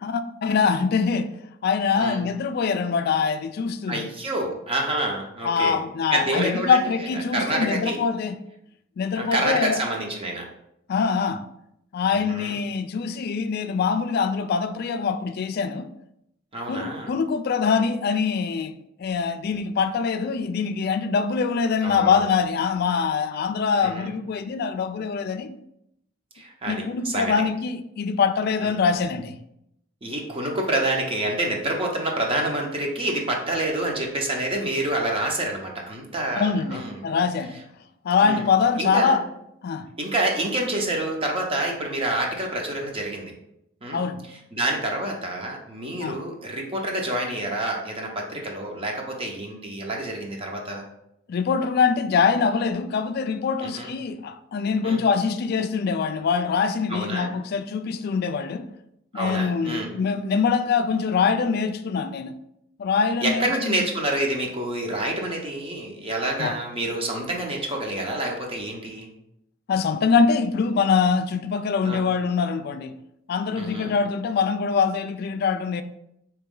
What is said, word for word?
ఆ! ఆయన అంటే ఆయన హ్మ్. నిద్రపోయారనమాట ఆయన్ని చూస్తూ. అయ్యో! ఆహా! ఓకే. ఆహ్, నా ఆ హెలికాప్టర్ అదేమనేటోడండి ఎక్కి ఆయన? చూస్తూ కర్ణాటకకి నిద్రపోతే ఆ! నిద్రపోతే కర్ణాటకకి సంబంధించినాయన. ఆ! ఆ! హుహు. ఆయన్ని చూసి నేను మామూలుగా అందులో పదప్రయోగం అప్పుడు చేశాను. కు అవునా? కునుకు ప్రధాని అని ఆహ్, దీనికి పట్టలేదు. దీనికి అంటే డబ్బులివ్వలేదని నా బాధ ఓహ్! నాది. ఆహ్, మా ఆంధ్ర హుహు. మునిగిపోయింది. నాకు డబ్బులివ్వలేదని ఈ అది కునుకు సంగతి. ప్రధానికి ఇది పట్టలేదు అని హుహు. రాశానండి. ఈ కునుకు ప్రధానికి అంటే నిద్రపోతున్న ప్రధాన మంత్రికి ఇది పట్టలేదు అని చెప్పేసనేది మీరు అలా రాసారనమాట. అంత అవునండి. హ్మ్. రాశాను. అలాంటి హ్మ్. పదాలు ఇంకా, చాలా ఆ! ఇంకా ఇంకేం చేశారు? తర్వాత ఇప్పుడు మీరు ఆ ఆర్టికల్ ప్రచురణ జరిగింది. హ్మ్. అవును. దాని తర్వాత ఆ! మీరు రిపోర్టర్‌గా జాయిన్ అయ్యారా? ఏదైనా పత్రికలో? లేకపోతే ఏంటి? ఎలాగ జరిగింది తర్వాత? రిపోర్టర్‌గా అంటే జాయిన్ అవ్వలేదు. కాపోతే హుహు. రిపోర్టర్స్‌కి ఆహ్, నేను హ్మ్. కొంచెం అసిస్ట్ చేస్తుండేవాడిని. వాళ్ళు రాసినవి అవునా? నాకొకసారి చూపిస్తూ ఉండేవాళ్ళు. అవునా? నేను హ్మ్. ని నిమ్మడంగా కొంచెం రాయడం నేర్చుకున్నాను నేను. రాయడం ఎక్కడి నుంచి నేర్చుకుని నేర్చుకున్నారు ఇది మీకు ఈ రాయటం అనేది ఎలాగా? ఆ! మీరు సొంతంగా నేర్చుకోగలిగారా? లేకపోతే ఏంటి? ఆ! సొంతంగా అంటే ఇప్పుడు మన చుట్టుపక్కల ఆ! ఉండేవాళ్ళున్నారనుకోండి. అందరూ హుహు. క్రికెట్ ఆడుతుంటే మనం కూడా వాళ్ళతో ఎళ్లి క్రికెట్ ఆడడం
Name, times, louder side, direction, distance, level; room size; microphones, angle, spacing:
voice 1, 0.0-1.3 1.6-4.1 5.4-8.4 9.0-9.8 10.9-11.5 11.9-15.9 16.7-25.6 26.7-29.3 36.4-37.6 38.0-39.2 39.6-39.9 43.9-44.2 46.0-46.2 51.3-58.7 59.1-62.4 62.8-63.9 66.4-66.6 69.7-73.0 73.3-75.8, left 5 dB, 50° left, 0.3 m, -24 dB
voice 2, 3.9-5.8 6.1-6.8 7.3-8.0 9.1-10.4 12.1-12.6 16.5-17.1 21.8-22.2 23.8-24.1 26.3-27.3 28.6-28.7 30.0-37.0 38.2-38.4 38.8-39.2 40.0-43.3 43.8-44.0 44.5-50.8 53.6-53.9 54.8-55.0 56.9-57.3 59.1-59.9 63.2-69.1 71.8-72.0 73.5-73.9, right 1 dB, 30° right, 0.7 m, -27 dB
4.3 x 3.0 x 3.7 m
head